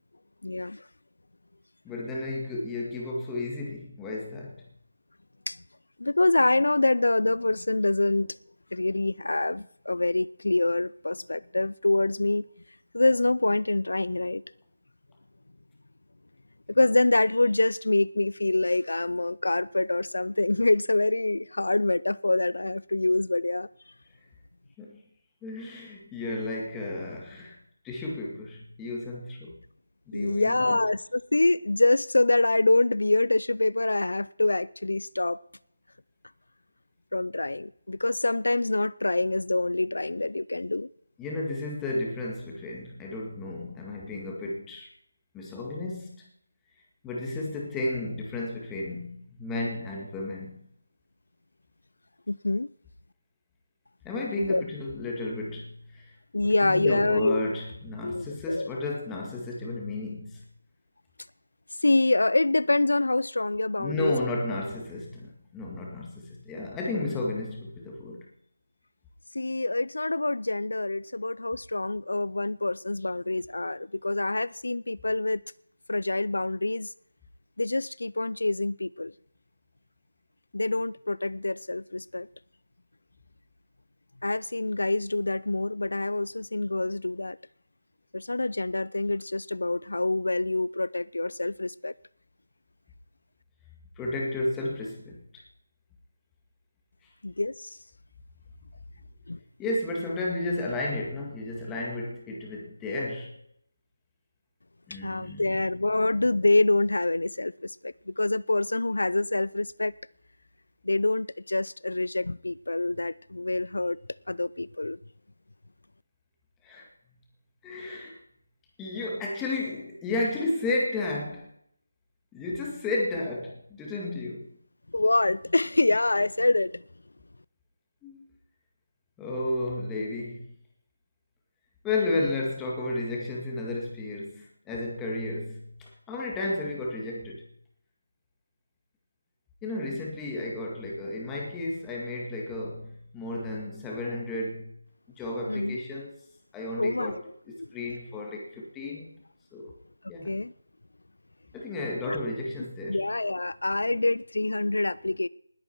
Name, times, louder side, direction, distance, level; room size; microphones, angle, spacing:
voice 1, 0.4-0.8 5.5-5.6 6.0-8.3 8.7-12.5 12.9-14.4 16.7-23.7 30.1-35.4 37.1-40.9 52.3-52.7 54.4-54.6 56.3-57.4 58.0-58.7 61.8-64.1 69.3-75.4 75.9-76.9 77.6-79.1 80.5-82.3 84.2-87.4 88.1-91.9 97.2-97.8 99.3-99.4 105.0-109.9 110.9-114.0 114.3-115.0 124.9-126.8 145.5-145.8 146.8-147.2 147.6-147.7 150.3-150.5 152.1-152.2 152.9-155.3, left 2 dB, 80° left, 0.4 m, -26 dB
voice 2, 1.8-4.6 24.8-25.0 25.4-27.6 27.8-29.6 30.1-30.8 41.2-44.9 45.3-46.3 47.0-50.7 54.0-56.1 56.4-60.4 63.8-68.3 94.0-95.2 99.6-103.3 104.9-105.6 116.6-116.9 117.6-118.2 118.8-121.5 122.3-124.5 128.0-128.2 129.2-130.4 131.8-137.5 139.6-144.7 145.2-146.2 146.5-149.2 149.5-149.7 150.1-150.3 151.5-153.0, left 2 dB, 5° left, 2.0 m, -33 dB
19.5 x 8.9 x 4.6 m
figure-of-eight pair, 170°, 0 cm